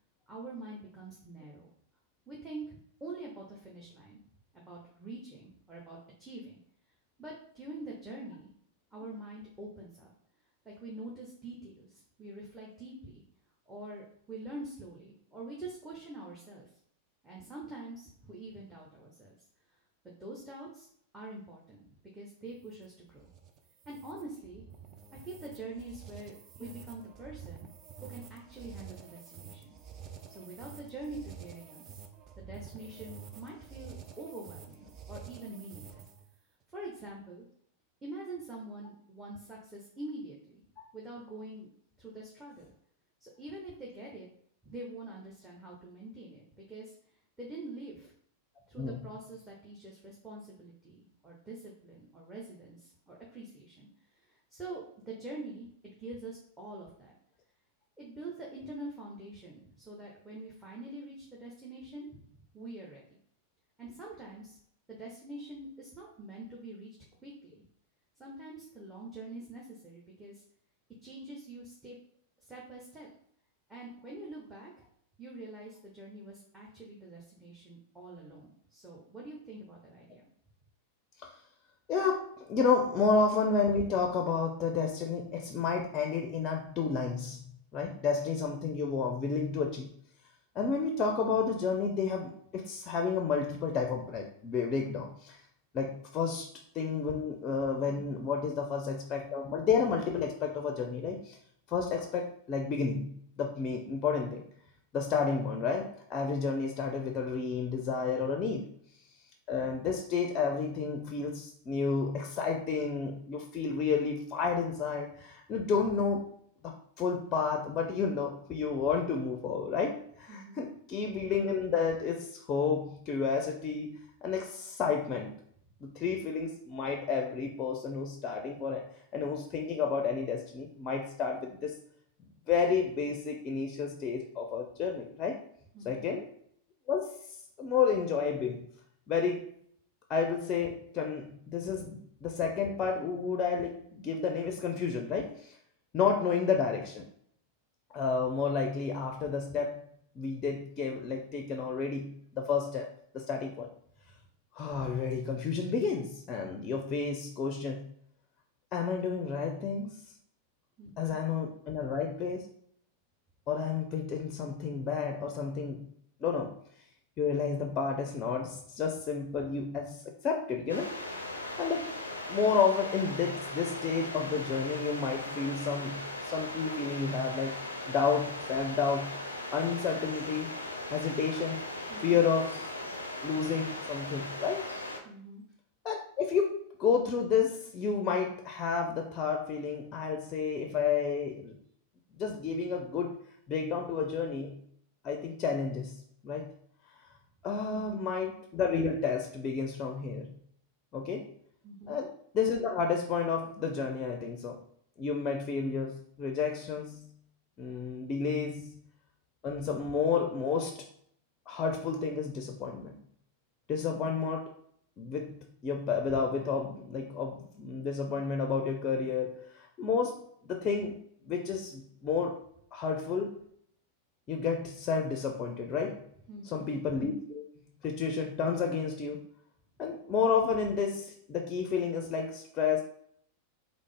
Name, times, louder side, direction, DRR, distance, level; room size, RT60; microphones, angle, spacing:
voice 1, 0.3-1.7 2.3-4.2 4.5-6.6 7.2-8.5 8.9-10.1 10.6-13.2 13.7-16.7 17.2-19.3 20.0-20.9 21.1-21.8 22.1-23.2 23.9-24.6 25.1-27.7 28.0-29.7 30.3-32.0 32.4-36.0 36.7-37.4 38.0-40.6 40.9-41.7 42.0-42.7 43.2-44.3 44.6-46.9 47.4-48.1 48.7-53.9 54.2-55.7 56.0-57.1 58.0-62.2 62.5-63.2 63.8-64.6 64.9-66.9 67.2-67.6 68.2-70.4 71.0-72.0 72.5-73.1 73.7-74.7 75.2-80.2 97.9-98.2 120.3-120.6 135.7-136.1 146.2-146.3 160.8-161.2 175.5-175.6 181.9-182.2 185.0-185.4 197.7-198.1 201.6-202.0 226.3-226.7, right 2 dB, 15° right, -4 dB, 0.8 m, -45 dB
sound 1, 22.5-36.3, right 7 dB, 35° right, 0.4 m, -49 dB
voice 2, 81.9-87.4 87.7-89.9 90.6-95.4 95.7-96.5 96.7-101.4 101.7-104.4 104.9-108.7 109.5-116.3 116.6-125.3 125.9-128.9 129.1-131.8 132.5-135.4 135.9-136.3 136.9-137.2 137.6-138.7 139.1-139.5 140.1-145.5 145.9-147.0 147.9-149.8 150.2-152.9 153.1-153.7 154.5-157.9 158.7-160.0 161.0-162.4 163.5-165.9 166.2-166.6 167.2-171.3 171.6-171.9 172.3-179.2 179.5-180.5 180.9-181.6 182.0-182.7 183.2-184.7 185.8-191.5 192.2-193.1 193.5-194.6 195.0-196.5 197.4-200.3 200.9-201.3 201.9-204.6 205.0-207.1 207.6-208.8 209.4-210.8 211.5-213.0 213.7-214.5 215.0-220.9 221.3-222.4 222.7-223.4 224.3-226.1 226.5-227.5 227.8-229.2 229.8-232.8, left 5 dB, 35° left, 3 dB, 0.4 m, -31 dB
sound 2, 170.7-185.0, left 1 dB, 90° left, 0.4 m, -39 dB
3.4 x 2.0 x 3.3 m, 0.64 s
figure-of-eight pair, 90°, 0 cm